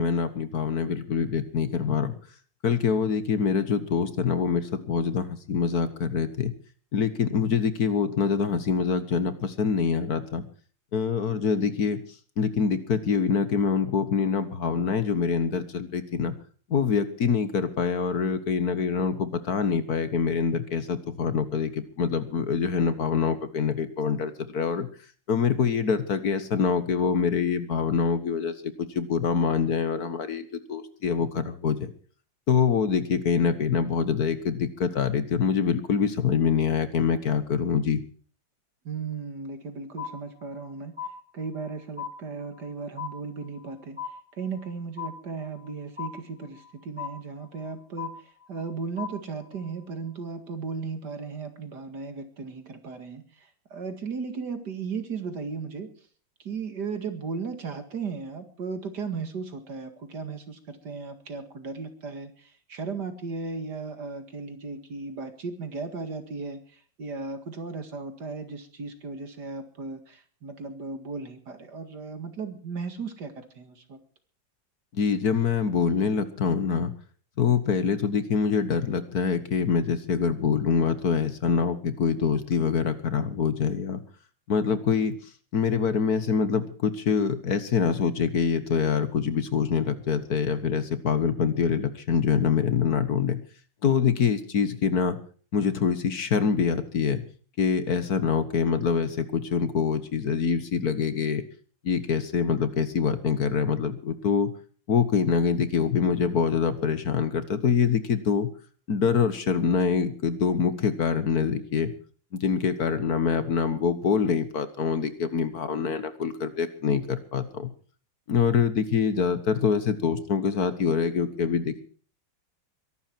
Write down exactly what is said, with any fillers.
मैं ना अपनी भावनाएँ बिल्कुल भी व्यक्त नहीं कर पा रहा हूँ। कल क्या हुआ देखिए, मेरा जो दोस्त है ना वो मेरे साथ बहुत ज़्यादा हँसी-मज़ाक कर रहे थे। लेकिन मुझे देखिए वो उतना ज़्यादा हँसी-मज़ाक जो है ना पसंद नहीं आ रहा था। अ, और जो है देखिए, लेकिन दिक्कत ये हुई ना कि मैं उनको अपनी ना भावनाएँ जो मेरे अंदर चल रही थी ना, वो व्यक्त ही नहीं कर पाया और कहीं न कहीं ना उनको बता नहीं पाया कि मेरे अंदर कैसा तूफ़ानों का देखिए मतलब अ, जो है ना भावनाओं का कहीं न कहीं बवंडर चल रहा है। और तो मेरे को ये डर था कि ऐसा ना हो कि वो मेरे ये भावनाओं की वज़ह से कुछ बुरा मान जाएँ और हमारी एक जो दोस्ती है वो ख़राब हो जाए। तो वो देखिए कहीं न कहीं ना बहुत ज़्यादा एक दिक्कत आ रही थी और मुझे बिल्कुल भी समझ में नहीं आया कि मैं क्या करूँ? जी। हुँ, देखिए बिल्कुल समझ पा रहा हूँ मैं। कई बार ऐसा लगता है और कई बार हम बोल भी नहीं पाते। कहीं न कहीं मुझे लगता है आप भी ऐसे ही किसी परिस्थिति में हैं जहाँ पे आप अ, बोलना तो चाहते हैं परंतु आप बोल नहीं पा रहे हैं, अपनी भावनाएँ व्यक्त नहीं कर पा रहे हैं। अ, चलिए लेकिन आप ये चीज़ बताइए मुझे कि अ, जब बोलना चाहते हैं आप तो क्या महसूस होता है आपको? क्या महसूस करते हैं आप? क्या आपको डर लगता है, शर्म आती है या अ, कह लीजिए कि बातचीत में गैप आ जाती है या कुछ और ऐसा होता है जिस चीज़ की वज़ह से आप अ, मतलब अ, बोल नहीं पा रहे और अ, मतलब महसूस क्या करते हैं उस वक़्त? जी, जब मैं बोलने लगता हूँ ना, तो पहले तो देखिए मुझे डर लगता है कि मैं जैसे अगर बोलूँगा तो ऐसा ना हो कि कोई दोस्ती वग़ैरह ख़राब हो जाए, या मतलब कोई मेरे बारे में ऐसे मतलब कुछ ऐसे ना सोचे कि ये तो यार कुछ भी सोचने लग जाता है, या फिर ऐसे पागलपंती वाले लक्षण जो है ना मेरे अंदर ना ढूँढे। तो देखिए इस चीज़ की ना मुझे थोड़ी-सी शर्म भी आती है कि ऐसा ना हो कि मतलब ऐसे कुछ उनको वो चीज़ अजीब-सी लगे कि ये कैसे मतलब कैसी बातें कर रहा है मतलब। तो वो कहीं न कहीं देखिए वो भी मुझे बहुत ज़्यादा परेशान करता है। तो ये देखिए दो डर और शर्म ना एक दो मुख्य कारण है देखिए, जिनके कारण ना मैं अपना वो बोल नहीं पाता हूँ। देखिए अपनी भावनाएँ ना खुलकर व्यक्त नहीं कर पाता हूँ। और देखिए ज़्यादातर तो वैसे दोस्तों के साथ ही हो रहा है, क्योंकि अभी देखिए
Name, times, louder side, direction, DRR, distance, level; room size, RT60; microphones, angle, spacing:
voice 1, 0.0-2.2 2.6-6.5 6.9-10.5 10.9-12.0 12.4-16.4 16.7-24.9 25.3-31.9 32.5-38.0 74.9-76.9 77.4-84.0 84.5-85.1 85.5-93.4 93.8-95.2 95.5-97.2 97.6-101.4 101.8-104.5 104.9-108.5 108.9-111.9 112.3-117.7 118.3-121.8, left 6 dB, 55° left, 12 dB, 1.8 m, -25 dB
voice 2, 38.8-41.0 41.3-55.9 56.4-74.0, right 4 dB, 60° right, 8 dB, 2.5 m, -36 dB
sound 1, 40.0-40.7 41.0-41.7 42.0-42.7 43.0-43.7 44.0-44.7 45.0-45.7 46.0-46.7 47.0-47.7 48.0-48.7 49.0-49.7, left 7 dB, 25° right, 4.6 m, -38 dB
23.0 x 12.0 x 4.6 m, 0.42 s
omnidirectional pair, 2.0 m